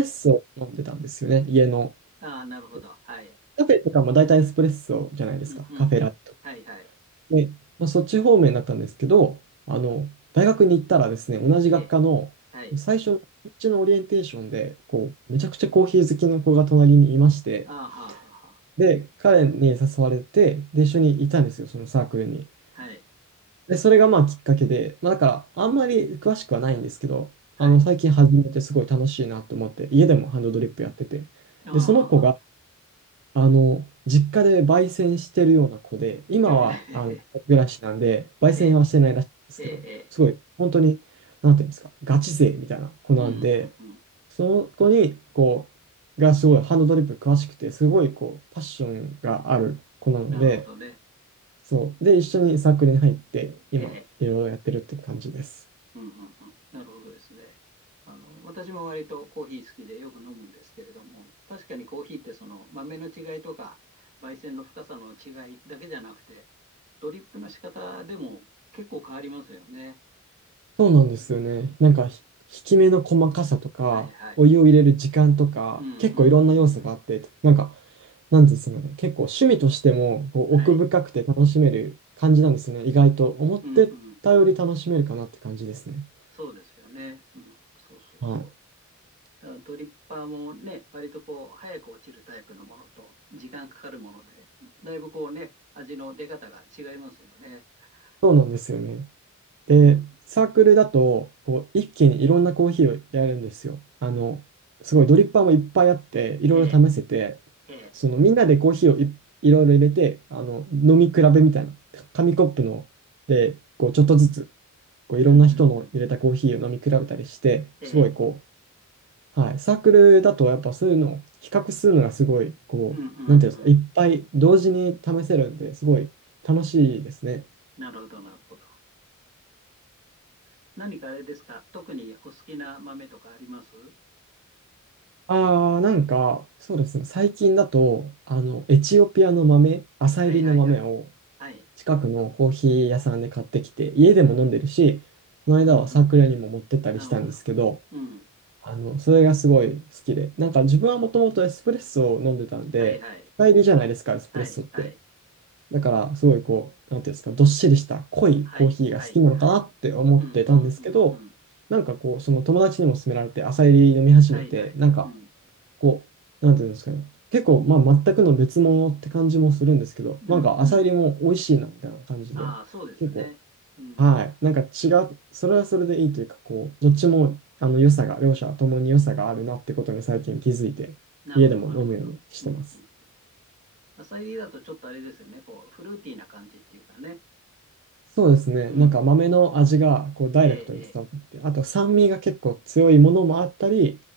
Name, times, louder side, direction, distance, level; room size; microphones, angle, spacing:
voice 1, 0.0-1.9 3.6-5.5 5.8-6.1 7.3-9.4 9.7-12.3 12.7-13.2 13.6-17.7 18.8-22.5 23.7-27.3 27.6-31.2 31.7-32.3 33.3-37.1 37.5-39.6 40.2-41.0 41.4-43.7 44.4-45.6 46.2-50.6 51.7-53.9 54.2-55.5 70.8-72.2 72.5-74.1 74.4-77.7 78.3-83.9 84.2-86.1 88.2-88.5 98.2-99.1 99.7-104.4 104.8-107.4 107.9-109.2 109.4-112.8 113.3-114.5 115.1-118.3 119.4-121.2 121.5-122.9 123.3-126.1 126.4-127.4 135.3-136.4 136.7-141.0 141.9-145.0 145.5-147.8 148.6-149.8 150.1-153.0 153.4-154.5 154.8-154.9 155.7-161.2 161.7-165.1 165.8-166.0 166.4-172.5 173.0-173.2 174.0-180.9 181.4-182.7 188.2-194.0, right 5 dB, 60° right, 0.4 m, -19 dB
voice 2, 2.2-3.3 5.4-6.1 6.4-6.9 11.7-11.9 12.5-12.8 17.6-18.6 22.7-23.0 27.6-27.8 31.6-32.3 36.4-37.2 38.5-38.8 39.6-40.1 43.2-44.0 50.2-50.9 53.8-54.0 55.9-57.5 58.1-66.4 67.0-68.4 68.7-70.0 73.9-74.4 75.8-76.9 80.5-80.8 83.6-84.1 86.3-88.5 89.4-98.1 99.8-100.0 106.5-106.8 107.7-107.9 115.3-115.9 117.8-118.1 122.9-123.7 127.8-128.8 130.8-133.9 140.2-140.8 141.4-141.6 145.6-146.0 147.0-147.4 147.9-148.3 152.8-153.3 154.3-155.0 158.4-159.6 160.1-161.3 164.3-165.3 170.2-170.8 172.3-173.4 173.8-174.1 181.2-182.1 182.4-182.8 184.0-187.2 188.7-189.0 190.4-190.9, right 1 dB, 35° right, 1.7 m, -40 dB
5.8 x 2.4 x 2.6 m
head